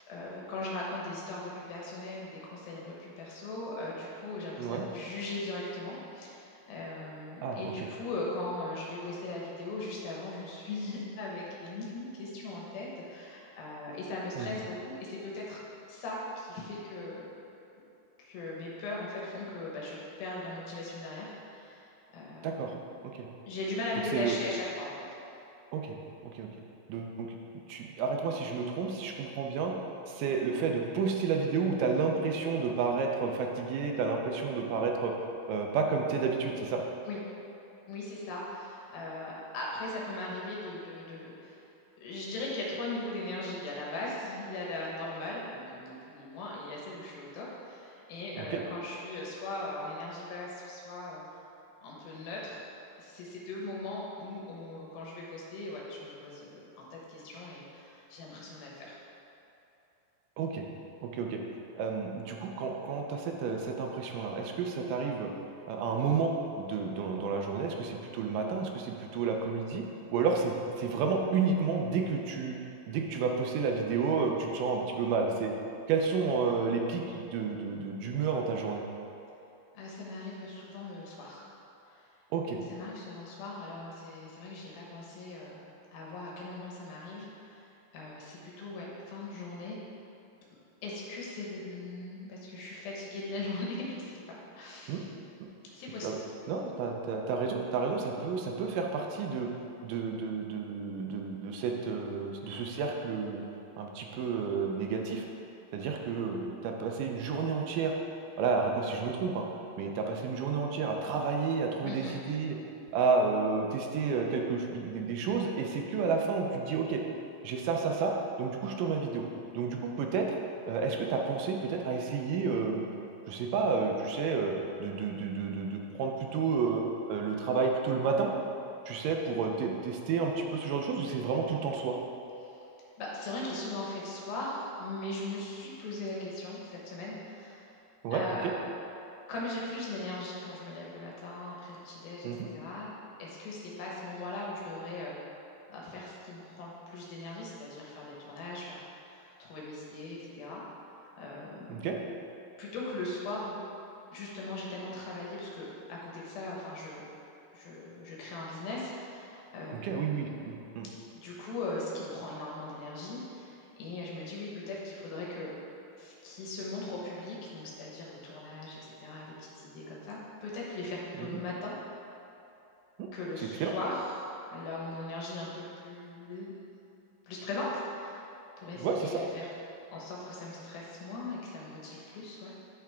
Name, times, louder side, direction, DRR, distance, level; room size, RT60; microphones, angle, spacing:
voice 1, 0.1-15.6 15.9-17.3 18.2-22.7 23.5-25.0 37.1-37.2 37.9-41.6 42.0-51.4 51.8-52.6 53.0-59.0 79.7-81.4 81.9-82.1 82.7-85.6 85.9-89.8 90.8-95.1 95.7-96.2 111.8-112.1 128.9-129.1 132.4-132.6 133.0-137.7 138.1-138.6 139.3-142.9 143.2-145.2 145.7-150.6 151.2-151.8 152.6-153.6 154.1-157.0 157.5-160.3 161.2-165.5 166.0-171.7 173.1-176.6 177.2-178.2 178.6-179.5 179.9-182.5, left 2 dB, 85° left, -4 dB, 3.0 m, -39 dB
voice 2, 7.4-7.9 14.4-14.5 22.4-22.7 23.0-23.3 24.1-24.4 25.7-26.5 26.9-27.3 27.7-29.7 30.1-35.1 35.5-36.8 48.4-48.6 60.4-60.6 61.0-61.4 61.8-65.3 65.7-69.9 70.1-72.6 72.9-75.5 75.9-78.8 82.3-82.6 94.9-95.0 96.0-96.2 96.5-99.5 99.8-103.4 103.8-105.3 105.7-107.9 108.4-109.4 109.8-112.6 112.9-117.0 117.4-119.3 119.5-120.4 120.7-122.9 123.3-126.8 127.1-128.3 128.9-132.0 138.0-138.5 142.2-142.5 151.7-152.0 159.7-160.9 171.2-171.4 173.0-173.1 173.4-173.7 178.8-179.2, right 5 dB, 75° right, 2 dB, 2.1 m, -31 dB
10.5 x 6.1 x 3.5 m, 2.8 s
omnidirectional pair, 4.2 m